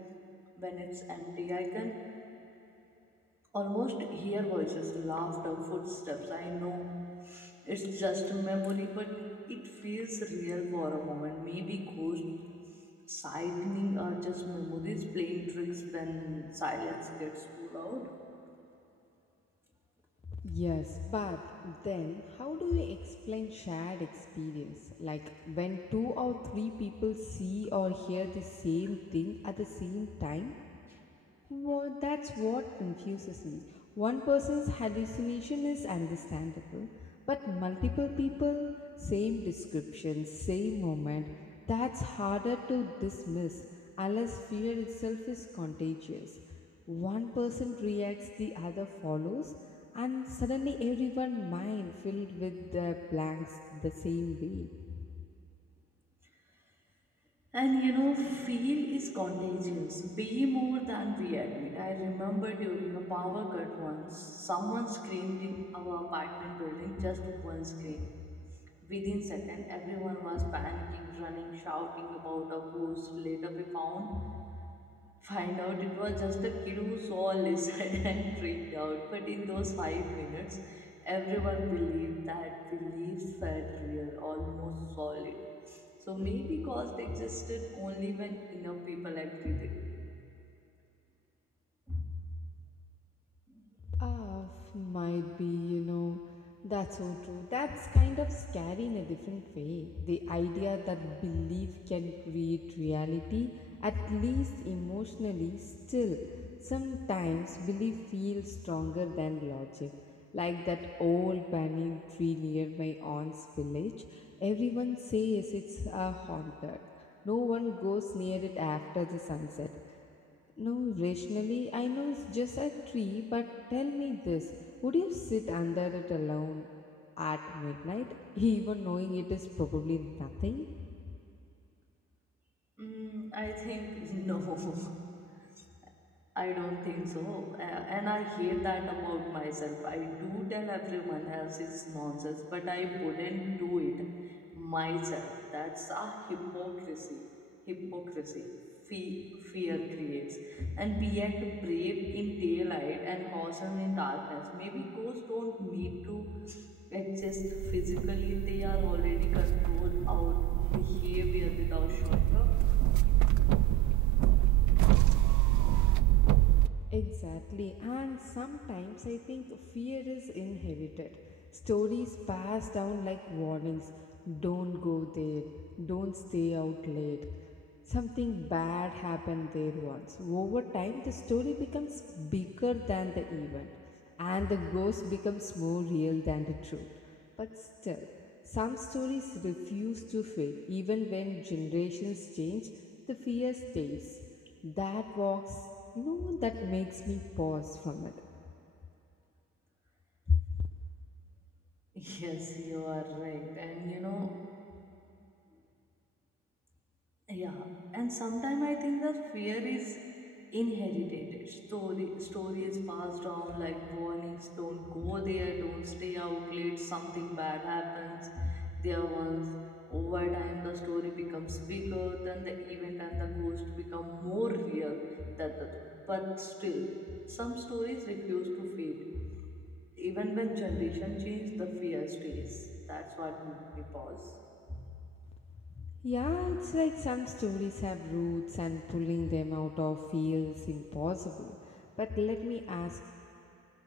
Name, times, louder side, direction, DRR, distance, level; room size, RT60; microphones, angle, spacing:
voice 1, 0.6-2.1 3.5-9.2 9.5-12.4 13.1-18.1 30.9-31.0 57.5-68.1 68.8-74.3 75.2-85.4 85.7-85.8 86.1-89.8 91.9-92.0 93.5-93.6 132.8-134.9 136.3-147.3 147.7-148.5 148.9-160.5 160.7-162.6 196.2-196.3 201.9-204.4 207.3-210.0 210.5-219.5 219.9-226.9 227.3-229.3 230.0-232.6 232.9-234.4 234.7-234.9, left 1 dB, 10° right, 0 dB, 3.2 m, -36 dB
voice 2, 20.4-30.5 31.5-38.7 39.0-41.2 41.7-46.4 46.9-49.5 49.9-54.7 94.0-96.3 96.6-109.9 110.3-120.0 120.6-124.5 124.8-126.7 127.2-128.1 128.3-130.7 166.9-171.1 171.6-175.5 175.8-177.5 177.9-183.7 184.2-188.0 188.5-192.7 193.1-194.2 194.6-195.6 195.9-198.1 200.3-200.4 236.0-243.0, left 4 dB, 20° left, 4 dB, 0.9 m, -34 dB
sound 1, 157.4-166.7, right 16 dB, 70° right, 0.6 m, -26 dB
24.0 x 19.0 x 7.1 m, 2.8 s
cardioid pair, 90°, 30 cm